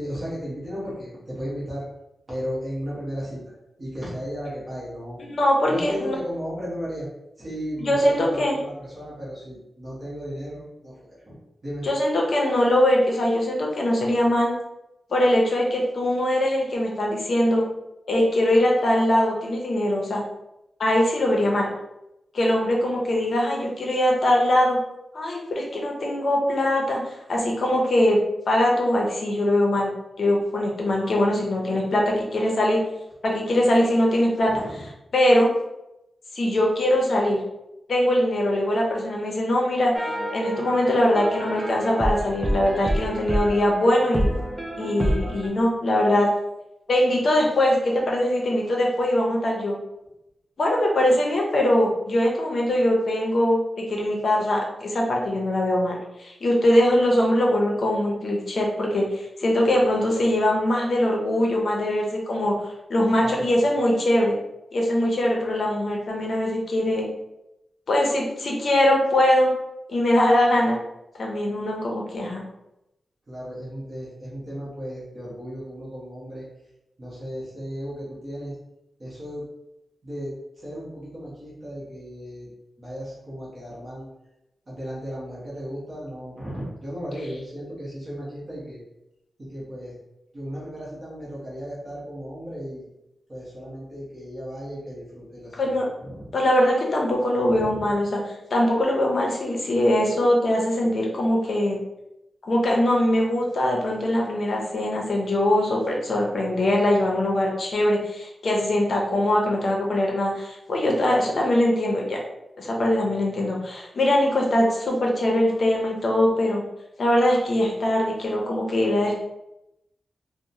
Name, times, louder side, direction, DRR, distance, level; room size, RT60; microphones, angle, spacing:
voice 1, 0.0-1.9 2.3-3.4 3.8-5.2 5.7-7.1 7.4-11.3 11.6-11.9 34.5-34.9 63.2-63.7 73.3-76.4 77.0-78.5 79.0-79.4 80.0-82.5 82.8-84.1 84.7-88.8 89.4-89.9 90.3-92.9 93.3-95.8 96.0-96.3 97.4-97.9, equal, 30° right, -8 dB, 0.9 m, -35 dB
voice 2, 5.2-6.2 7.8-8.6 11.8-14.5 15.1-17.6 18.1-20.2 20.8-21.7 22.3-24.8 25.1-27.0 27.3-28.2 28.5-29.9 30.2-32.8 33.2-35.5 36.3-37.4 37.9-44.3 44.8-46.3 46.9-49.8 50.6-64.3 64.7-67.1 67.9-69.5 69.9-70.7 71.2-72.4 95.5-95.9 96.3-98.2 98.5-101.8 102.5-112.2 112.6-116.6 117.0-119.2, left 1 dB, 50° left, -1 dB, 0.6 m, -22 dB
sound 1, 39.9-45.5, equal, 15° right, 0.3 m, -27 dB
2.9 x 2.0 x 2.6 m, 0.90 s
wide cardioid pair, 175°, 0 cm